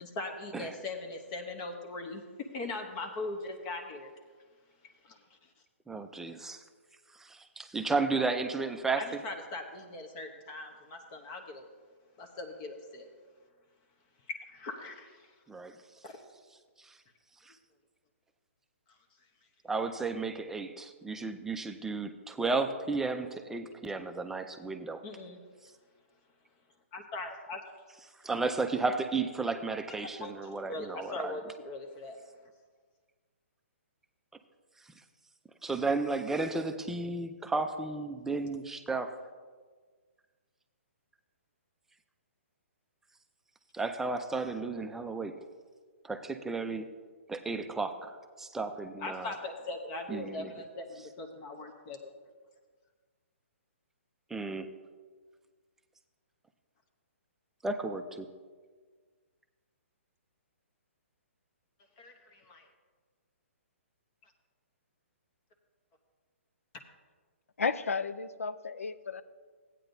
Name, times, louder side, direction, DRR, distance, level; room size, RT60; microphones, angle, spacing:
voice 1, 0.0-4.1 5.0-5.2 8.9-11.6 12.2-13.1 14.3-15.3 16.0-16.2 25.0-25.4 26.9-27.6 30.0-32.2 49.0-52.1 62.0-62.7, left 2 dB, 35° left, 4 dB, 0.9 m, -40 dB
voice 2, 5.9-6.6 7.1-9.2 15.5-15.8 16.8-17.0 17.4-17.5 19.6-25.0 28.2-31.4 35.6-39.2 43.7-45.4 46.0-46.9 47.3-49.3 50.1-50.5 54.3-54.7 57.6-58.3, right 3 dB, 5° right, 7 dB, 0.4 m, -33 dB
voice 3, 67.6-69.2, left 5 dB, 85° left, 14 dB, 0.5 m, -33 dB
15.0 x 9.0 x 2.7 m, 1.5 s
hypercardioid pair, 140°, 7 cm